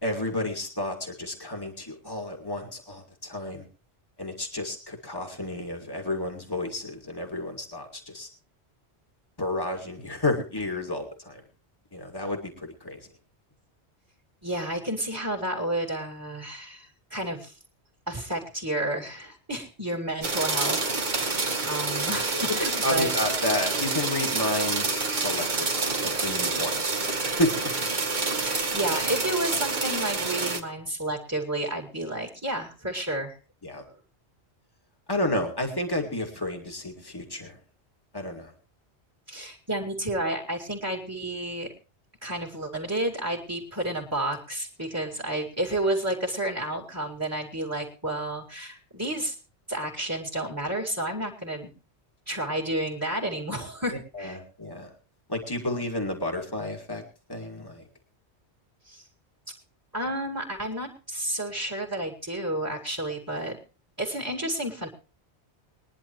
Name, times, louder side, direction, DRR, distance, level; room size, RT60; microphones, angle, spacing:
voice 1, 0.0-3.7 4.2-8.3 9.4-11.4 11.9-13.0 22.3-27.7 33.6-33.8 35.1-37.6 38.1-38.5 53.9-54.9 55.3-57.0 57.3-57.8, left 1 dB, 20° left, 3 dB, 2.4 m, -31 dB
voice 2, 14.4-17.6 18.1-23.1 28.4-33.4 39.3-41.7 42.2-49.4 49.7-51.7 52.3-54.4 58.8-59.0 59.5-59.6 59.9-63.6 64.0-64.9, right 1 dB, 20° right, 0 dB, 2.4 m, -31 dB
sound 1, 20.2-30.6, right 3 dB, 45° right, 1.5 m, -28 dB
22.0 x 10.5 x 3.1 m, 0.33 s
omnidirectional pair, 1.1 m